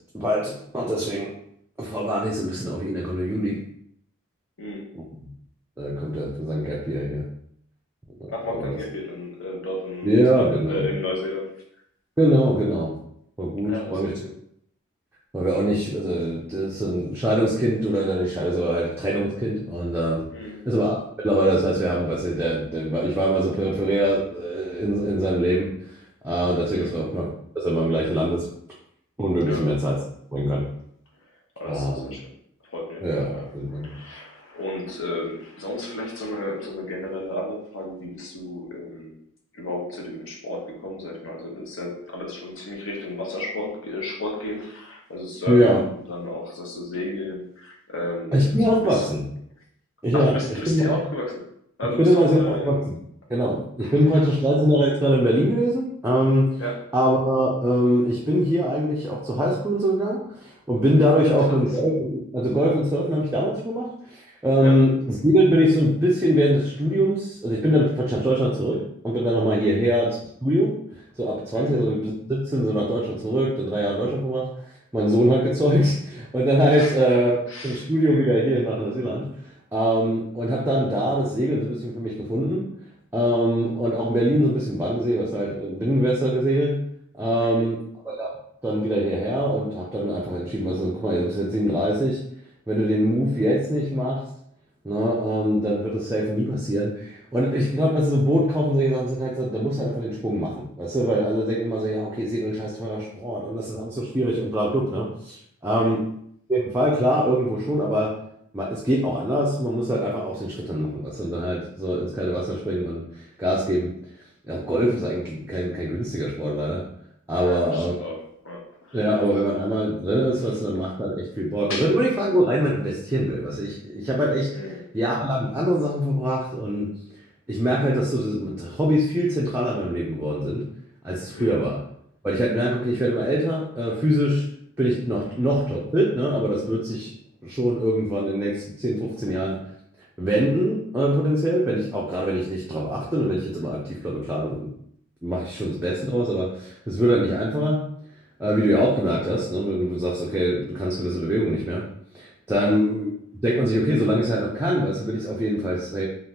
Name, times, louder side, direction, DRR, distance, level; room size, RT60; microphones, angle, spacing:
voice 1, 0.1-1.3 1.8-3.6 4.9-5.0 5.8-7.2 8.2-8.8 10.0-10.9 12.2-12.9 13.4-14.1 15.3-20.2 20.7-25.7 26.2-27.3 27.6-28.5 29.2-29.9 30.3-30.7 31.6-32.1 33.0-33.9 45.5-45.8 48.3-49.3 50.0-50.3 50.7-51.0 52.0-53.0 53.3-56.6 56.9-70.2 70.4-70.7 71.2-74.5 74.9-77.4 77.6-79.3 79.7-82.6 83.1-86.8 87.1-87.8 88.0-88.3 88.6-92.2 92.7-94.2 94.8-106.1 106.5-108.1 108.5-113.9 114.5-116.8 117.3-117.9 118.9-124.5 124.9-126.9 127.5-130.6 131.0-131.8 132.2-134.4 134.8-137.1 137.4-139.6 140.2-144.7 145.2-147.8 148.4-151.8 152.1-153.1 153.4-156.1, equal, 10° right, -5 dB, 0.3 m, -23 dB
voice 2, 8.3-11.5 13.7-14.3 20.3-20.6 26.7-27.0 29.5-29.7 31.6-32.3 32.6-33.5 33.7-39.1 39.5-49.1 50.1-51.3 51.8-52.8 53.8-54.3 56.6-56.8 61.1-61.6 64.6-64.8 69.6-69.8 71.5-71.8 76.7-77.0 77.5-77.9 87.4-87.7 105.8-106.0 117.3-119.1 121.7-121.9 124.5-124.8 131.3-131.6 152.5-152.7, left 1 dB, 70° left, 0 dB, 0.7 m, -32 dB
2.8 x 2.4 x 3.4 m, 0.69 s
head